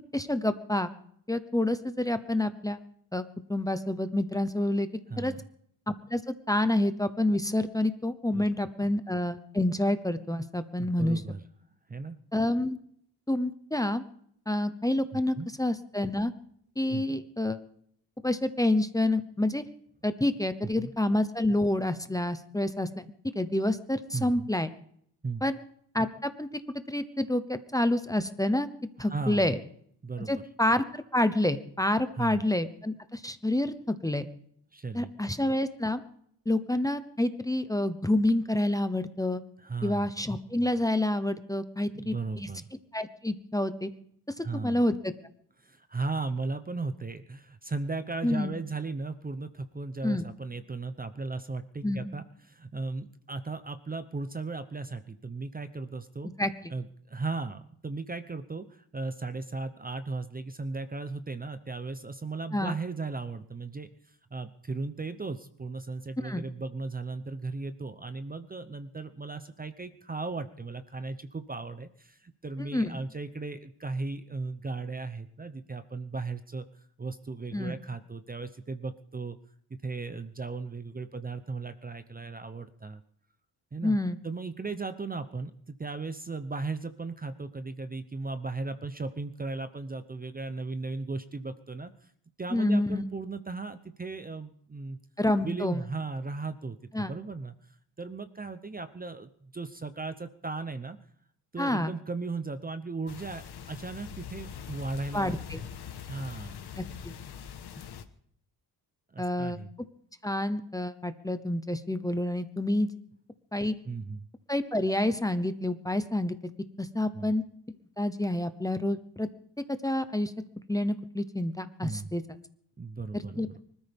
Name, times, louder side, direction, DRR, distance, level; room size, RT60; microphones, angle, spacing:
voice 1, 0.1-0.9 1.3-2.8 3.1-3.2 3.5-4.9 5.2-5.3 5.9-11.2 12.3-12.8 13.3-14.0 14.5-16.3 16.8-17.6 18.2-19.6 20.0-23.1 23.3-24.7 25.4-25.6 25.9-26.5 26.9-28.7 29.0-29.6 30.3-34.3 34.9-36.0 36.5-39.4 39.8-42.5 42.9-43.9 44.4-45.1 48.2-48.5 50.0-50.3 51.8-52.1 56.4-56.5 62.5-62.7 66.2-66.4 72.6-73.0 77.5-77.8 83.8-84.2 92.5-93.0 95.2-95.8 96.9-97.1 101.6-101.9 105.1-105.6 106.8-107.1 109.2-109.6 110.2-112.9 113.5-113.7 114.5-116.3 116.8-117.4 118.0-119.3 119.7-120.3 120.7-122.2 123.1-123.5, left 1 dB, 10° left, 10 dB, 0.8 m, -28 dB
voice 2, 5.1-5.4 8.3-8.4 10.8-11.4 11.9-12.2 15.1-15.5 16.9-17.0 20.8-20.9 24.1-24.5 25.2-25.4 29.0-29.6 30.0-30.3 32.2-32.4 34.7-35.1 35.4-35.5 39.6-40.1 41.9-42.7 44.4-44.8 45.6-56.3 56.7-63.9 64.3-76.7 77.0-79.4 79.8-83.0 83.7-84.0 84.2-92.1 92.4-95.0 95.4-97.5 98.0-101.0 101.5-105.4 106.1-106.6 109.1-109.7 113.8-114.3 117.1-117.3 121.8-122.1 122.8-123.6, right 3 dB, 20° right, 11 dB, 0.8 m, -36 dB
sound 1, 103.1-108.1, left 8 dB, 70° left, 1.3 m, -43 dB
24.5 x 13.5 x 3.6 m, 0.66 s
wide cardioid pair, 130°, 40 cm